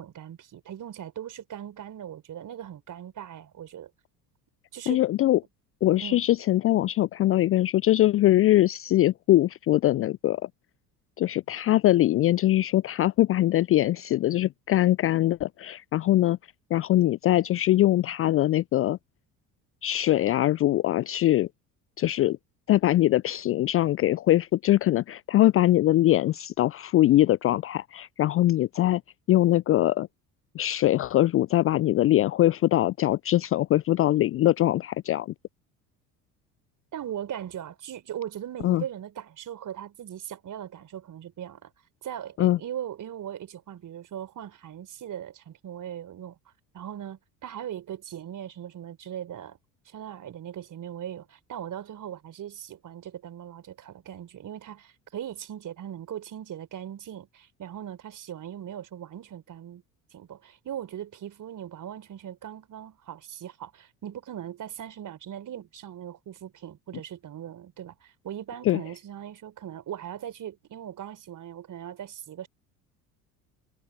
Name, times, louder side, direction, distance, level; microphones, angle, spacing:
voice 1, 0.0-3.9 4.7-5.0 6.0-6.2 36.9-41.7 42.0-46.4 46.7-49.6 49.9-59.8 60.1-72.5, right 10 dB, 40° right, 4.2 m, -39 dB
voice 2, 4.9-5.4 5.8-10.4 11.2-16.4 16.7-19.0 19.8-21.5 22.0-22.4 22.7-29.0 29.3-30.1 30.5-35.3 38.6-38.8 42.4-42.6 68.7-68.8, left 14 dB, 30° left, 0.5 m, -22 dB
figure-of-eight pair, 60°, 48 cm